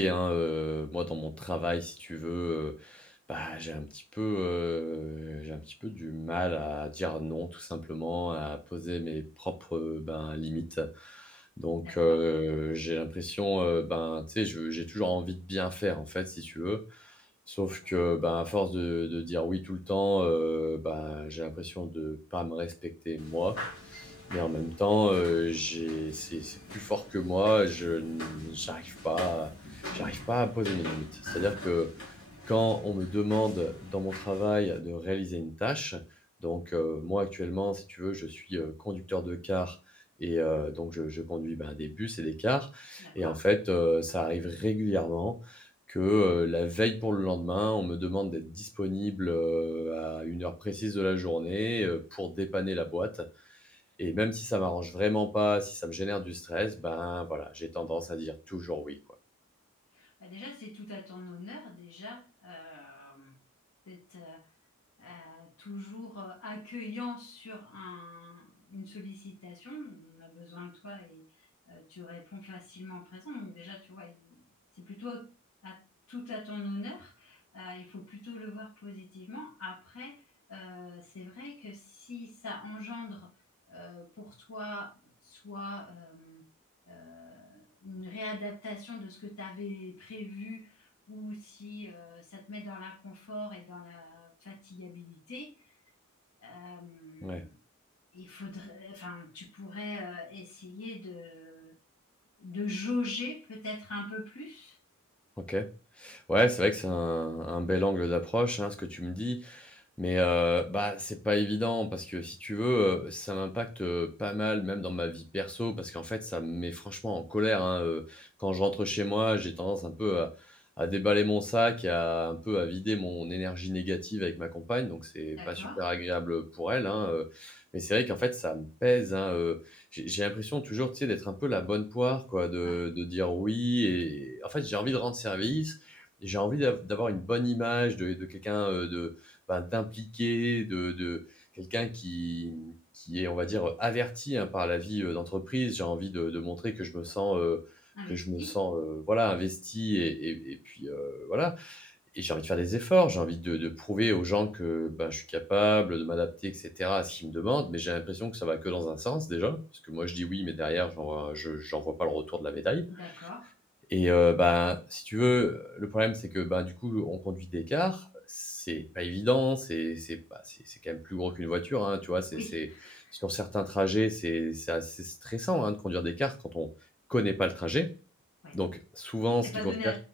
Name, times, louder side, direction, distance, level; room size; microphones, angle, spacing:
voice 1, 0.0-17.1 17.5-23.6 23.8-32.1 32.5-36.0 36.4-39.8 40.2-53.1 54.0-59.0 97.2-97.4 105.4-105.7 106.0-139.1 139.5-141.2 141.6-147.6 148.1-159.6 159.9-162.8 163.9-172.7 172.9-176.7 177.1-177.9 178.5-179.9, left 1 dB, 5° left, 0.4 m, -30 dB
voice 2, 11.8-12.2 17.8-18.0 43.0-43.4 59.9-63.4 63.9-64.5 65.0-71.3 71.7-74.4 74.8-75.3 75.6-75.8 76.1-80.2 80.5-83.3 83.7-85.0 85.2-86.5 86.9-95.5 96.4-97.6 98.1-101.7 102.4-104.8 125.4-125.8 132.6-132.8 147.9-148.6 162.9-163.5 172.3-173.2 178.4-178.6 179.3-180.0, left 2 dB, 80° left, 1.0 m, -42 dB
stairs thongs, 23.2-34.8, left 1 dB, 65° left, 1.2 m, -43 dB
4.1 x 2.9 x 3.4 m
head